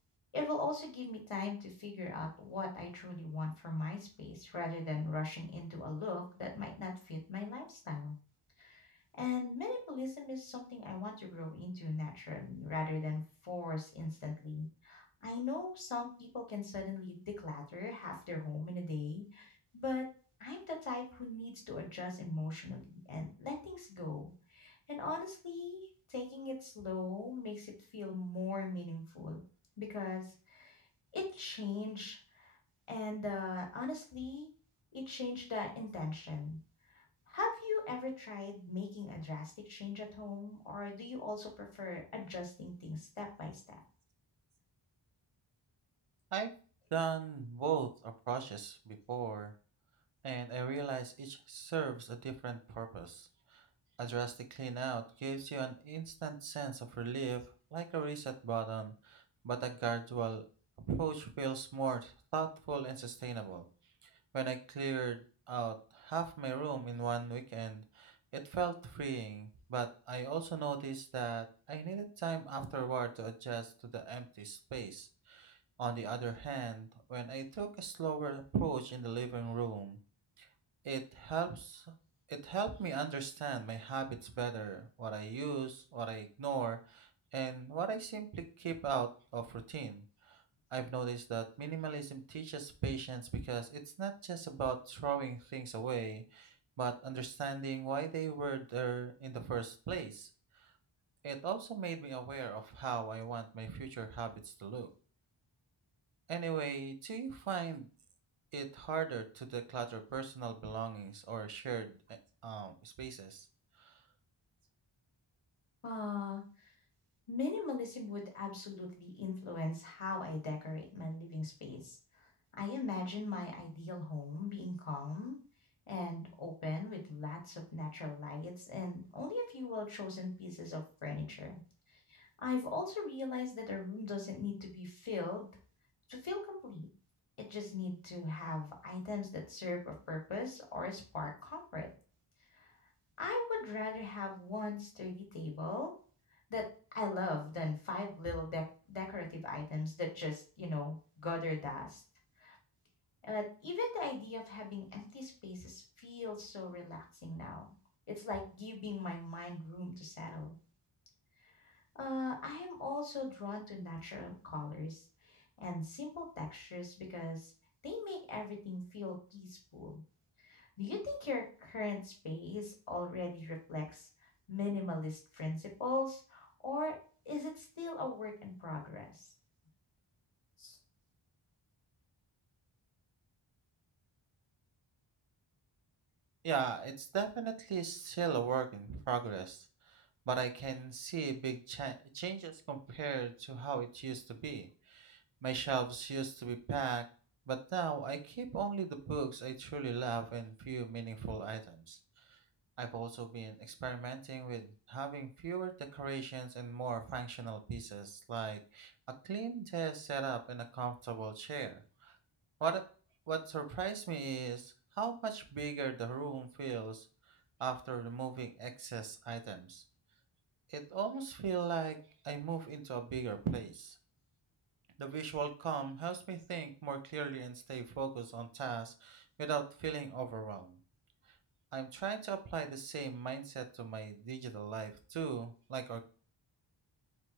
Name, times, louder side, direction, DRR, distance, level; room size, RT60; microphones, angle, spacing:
voice 1, 0.3-8.2 8.6-20.1 20.4-29.4 29.8-30.8 31.1-32.6 32.9-34.5 34.9-36.6 36.9-43.6 115.8-116.7 117.3-122.3 122.6-125.4 125.9-131.6 132.1-135.5 136.1-136.9 137.4-141.9 142.5-142.8 143.2-145.9 146.5-146.7 146.9-152.0 152.4-152.6 153.3-157.7 158.1-160.6 161.4-167.5 167.8-170.0 170.4-176.9 177.2-179.2 180.6-180.8, left 3 dB, 85° left, 2 dB, 1.2 m, -40 dB
voice 2, 46.9-49.5 50.2-53.7 54.0-57.5 57.7-60.4 60.9-63.6 64.0-80.0 80.4-80.5 80.8-81.9 82.3-90.4 90.7-100.3 100.5-100.7 101.2-104.9 106.3-107.9 108.5-112.2 112.4-113.5 113.8-113.9 186.4-197.0 197.5-202.4 202.8-208.9 209.2-212.2 212.6-212.8 213.3-217.1 217.6-219.8 220.7-222.0 222.2-224.0 225.0-230.8 231.7-236.0, right 6 dB, 85° right, 7 dB, 0.7 m, -38 dB
4.4 x 3.2 x 2.8 m, 0.39 s
wide cardioid pair, 45°, 50 cm